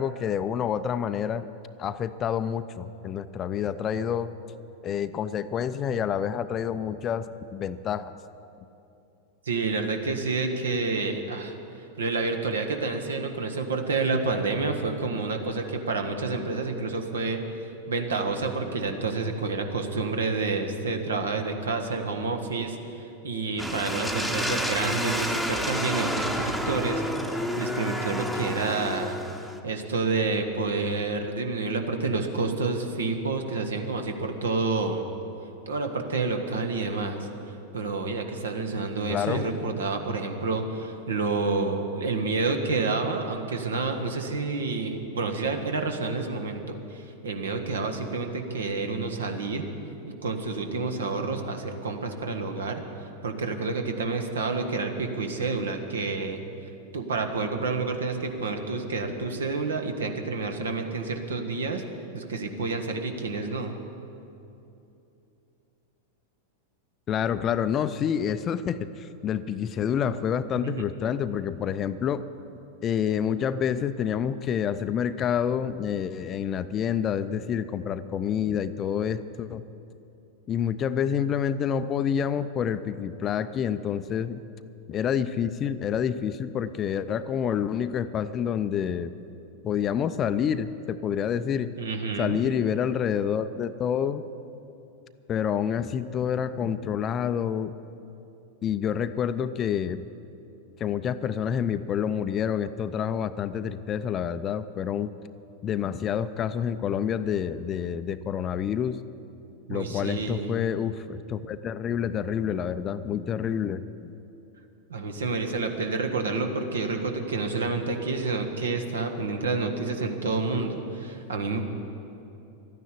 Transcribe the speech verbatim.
que de una u otra manera ha afectado mucho en nuestra vida, ha traído eh, consecuencias y a la vez ha traído muchas ventajas. Sí, la verdad que sí, de que ah, lo de la virtualidad que también se vino con ese corte de la pandemia fue como una cosa que para muchas empresas incluso fue ventajosa porque ya entonces se cogió la costumbre de este trabajo desde casa, el home office, y para las empresas disminuyó lo que era esto de poder disminuir la parte de los costos fijos que se hacían como así por todo, toda la parte de local y demás. Pero ya que estás mencionando eso, yo Claro, recordaba, por ejemplo, lo, el miedo que daba, aunque suena, no sé si, bueno, si era, era racional en ese momento, el miedo que daba simplemente querer uno salir con sus últimos ahorros a hacer compras para el hogar, porque recuerdo que aquí también estaba lo que era el pico y cédula, que tú para poder comprar un lugar tenías que poner tus, que dar tu cédula y tenías que terminar solamente en ciertos días, los que sí podían salir y quienes no. claro, claro. No, sí, eso de- del piquicédula fue bastante frustrante porque, por ejemplo, eh, muchas veces teníamos que hacer mercado eh, en la tienda, es decir, comprar comida y todo esto. Y muchas veces simplemente no podíamos por el piquiplaqui, entonces era difícil, era difícil porque era como el único espacio en donde podíamos salir, se podría decir, salir y Ujú. ver alrededor de todo, pero aún así todo era controlado. Y yo recuerdo que, que muchas personas en mi pueblo murieron, esto trajo bastante tristeza, la verdad, fueron demasiados casos en Colombia de, de de coronavirus, Uy, lo cual esto fue, sí. uff, esto fue terrible, terrible, la verdad, muy terrible. A mí se me eriza la piel de recordarlo porque yo recuerdo que no solamente aquí, sino que está pendiente de las noticias en todo el mundo. A mí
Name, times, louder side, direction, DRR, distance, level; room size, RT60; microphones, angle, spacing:
voice 1, 0.0-1.5 1.8-4.3 4.8-8.1 39.1-39.5 67.1-72.3 72.8-79.6 80.5-84.4 84.9-89.1 89.6-91.7 92.2-94.3 95.3-97.7 98.6-100.1 100.8-105.1 105.6-109.0 109.7-114.1, left 8 dB, 30° left, 13 dB, 0.5 m, -28 dB
voice 2, 9.4-11.5 12.0-27.0 27.3-29.2 29.6-35.1 35.7-37.3 37.7-49.6 50.2-56.4 56.9-61.8 62.1-63.7 70.6-70.8 91.8-92.4 109.7-110.6 114.9-121.7, right 3 dB, 65° right, 5 dB, 1.4 m, -29 dB
sound 1, 23.6-29.6, equal, 5° right, 1.0 m, -30 dB
12.5 x 10.0 x 9.8 m, 2.8 s
figure-of-eight pair, 90°, 0 cm